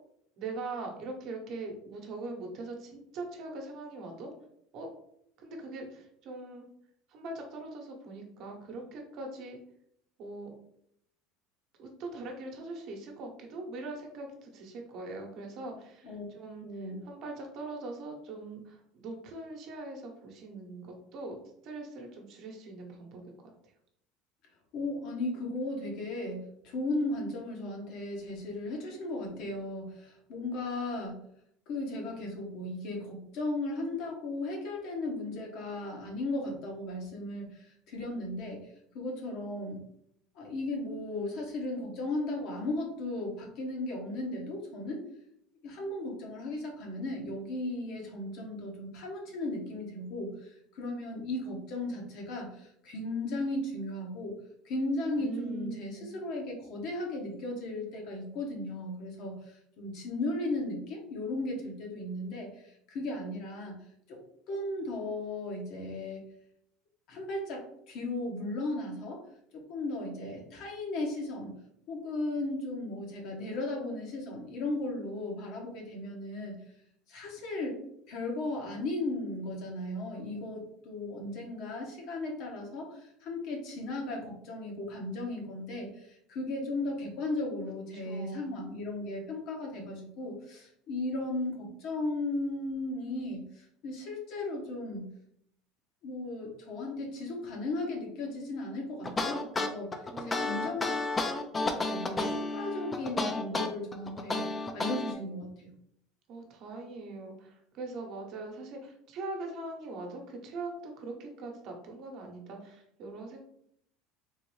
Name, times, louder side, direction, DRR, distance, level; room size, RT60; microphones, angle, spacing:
voice 1, 0.4-4.3 4.7-4.9 5.4-6.7 7.1-9.6 10.2-10.5 11.8-21.4 21.6-23.7 55.2-56.1 87.9-88.5 100.1-101.1 106.3-113.4, right 2 dB, 55° right, 2 dB, 0.9 m, -42 dB
voice 2, 16.6-17.1 24.7-31.2 31.7-38.7 38.9-39.8 40.3-45.0 45.6-54.4 54.6-63.8 64.1-64.2 64.5-66.2 67.1-69.2 69.5-71.6 71.9-76.6 77.1-77.8 78.1-95.1 96.0-100.8 101.1-101.4 101.7-105.7, left 2 dB, 60° left, 0 dB, 1.1 m, -36 dB
sound 1, 99.0-105.1, left 2 dB, 20° left, 0.4 m, -31 dB
3.7 x 2.5 x 3.1 m, 0.70 s
supercardioid pair, 125°, 0 cm